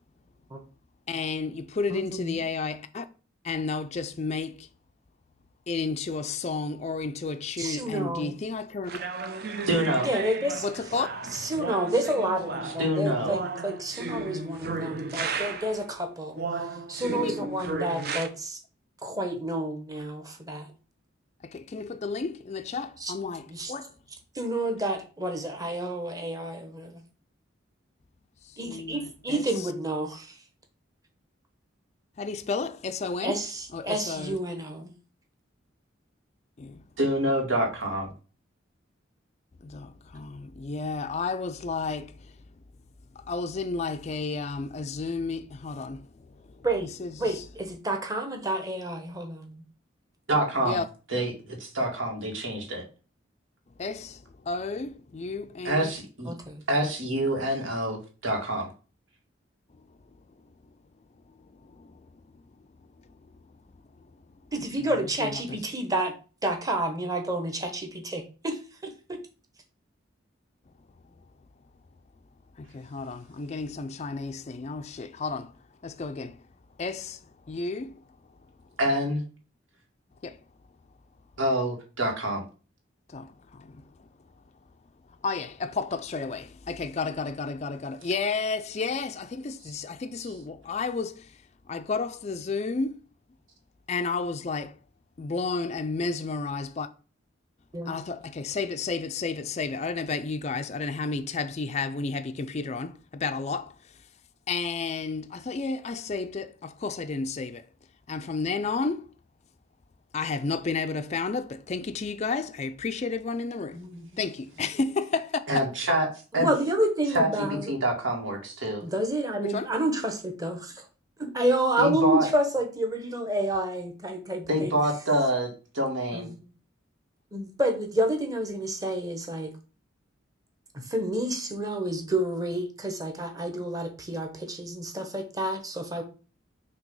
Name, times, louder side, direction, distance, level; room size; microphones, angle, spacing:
voice 1, 1.1-3.1 3.4-4.7 5.7-8.9 10.6-11.1 17.1-17.4 21.4-23.9 28.4-29.7 32.2-33.4 33.7-34.4 36.6-36.8 39.6-42.4 43.2-47.4 50.6-50.8 53.8-55.9 61.3-62.1 62.3-62.4 63.1-63.5 64.8-65.6 72.6-76.4 76.8-78.0 80.2-80.4 83.1-84.1 85.2-91.4 91.7-93.0 93.9-94.8 95.2-96.9 97.9-104.1 104.5-107.7 108.1-109.1 110.1-113.9 114.2-115.4 119.4-119.7, left 4 dB, 35° left, 0.4 m, -32 dB
voice 2, 1.9-2.4 7.6-8.4 9.9-10.7 11.3-16.4 16.9-18.6 19.0-20.7 23.0-23.1 23.5-23.7 24.3-27.0 28.6-30.4 33.2-34.9 46.6-46.9 47.2-49.6 56.3-56.6 64.5-66.1 66.4-69.2 97.7-98.0 113.7-114.1 116.4-117.7 118.8-120.9 121.2-124.7 126.1-126.4 127.3-129.5 130.7-136.0, right 1 dB, 20° right, 1.0 m, -29 dB
sound 1, 8.9-15.8 16.3-18.3, right 4 dB, 50° right, 0.7 m, -34 dB
voice 3, 9.7-10.1 12.8-13.4 37.0-38.1 50.3-50.8 51.1-52.8 55.6-56.3 56.7-58.0 58.2-58.7 78.8-79.2 81.4-82.4 115.5-116.1 116.3-116.5 117.1-117.3 117.7-118.8 121.8-122.3 124.5-125.5 125.7-126.3, right 1 dB, 85° right, 2.0 m, -26 dB
6.1 x 2.9 x 5.3 m
head